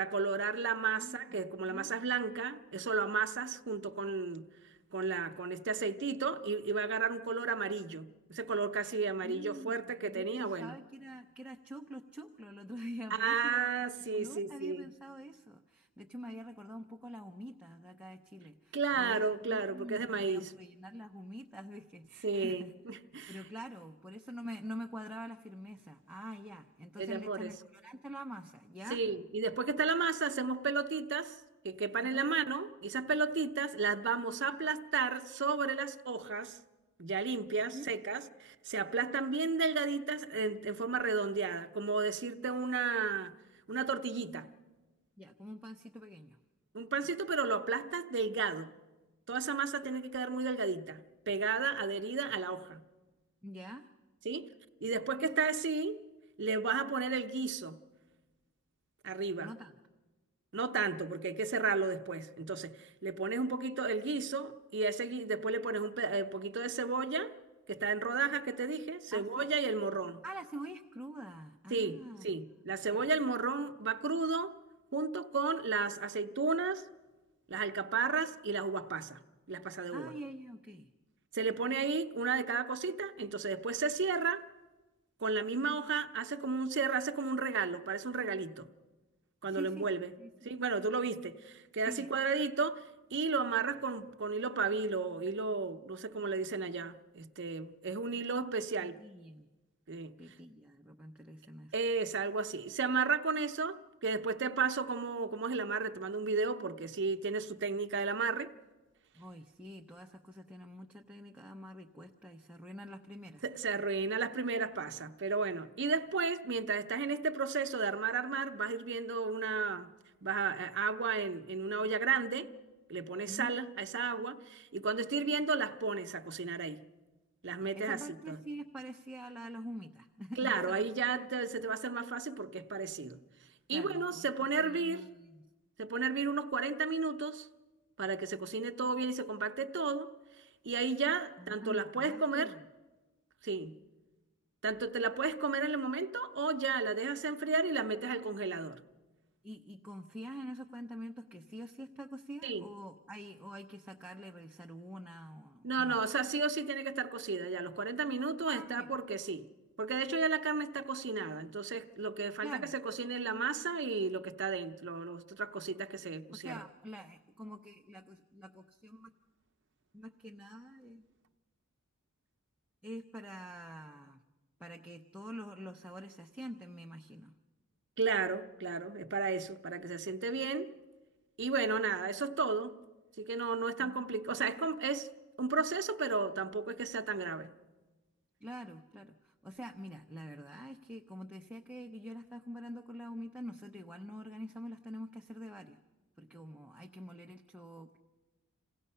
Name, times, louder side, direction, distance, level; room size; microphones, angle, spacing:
voice 1, 0.0-4.4 4.9-10.7 13.1-14.9 18.7-20.5 22.2-23.4 27.0-27.5 28.9-31.4 31.6-36.6 37.0-43.3 43.7-44.5 46.7-48.7 49.3-51.0 51.3-52.8 54.2-54.5 54.8-56.0 56.4-57.8 59.0-59.5 60.5-67.3 67.7-70.2 71.7-74.5 74.9-76.8 77.5-79.2 79.5-80.1 81.3-84.4 85.2-88.7 89.4-90.1 90.4-99.0 99.9-100.1 101.7-108.5 113.4-119.9 120.2-122.5 122.9-126.8 127.4-128.4 130.4-133.2 133.7-135.0 135.8-137.5 138.0-140.1 140.6-142.5 143.4-143.7 144.6-148.8 152.4-152.6 155.6-159.4 159.8-166.6 178.0-180.7 181.4-182.8 183.2-185.1 185.4-187.5, right 4 dB, 55° right, 0.7 m, -33 dB
voice 2, 0.9-1.9 8.8-8.9 9.2-13.7 14.1-22.7 23.3-29.0 32.0-32.3 37.7-37.9 45.2-46.4 53.4-53.9 55.2-55.4 59.4-59.7 69.1-69.5 70.2-72.3 72.9-73.0 79.9-80.9 89.4-89.9 90.2-90.5 91.9-92.1 98.8-99.5 100.2-101.8 109.2-113.4 123.3-123.5 127.6-130.8 131.1-131.3 133.7-134.3 134.6-135.4 141.4-142.7 149.4-156.0 158.5-159.0 162.4-162.7 166.3-169.1 169.9-171.0 172.8-174.2 174.6-177.3 183.8-184.1 188.4-195.8 196.2-198.0, equal, 5° right, 0.6 m, -46 dB
27.5 x 17.0 x 5.6 m
head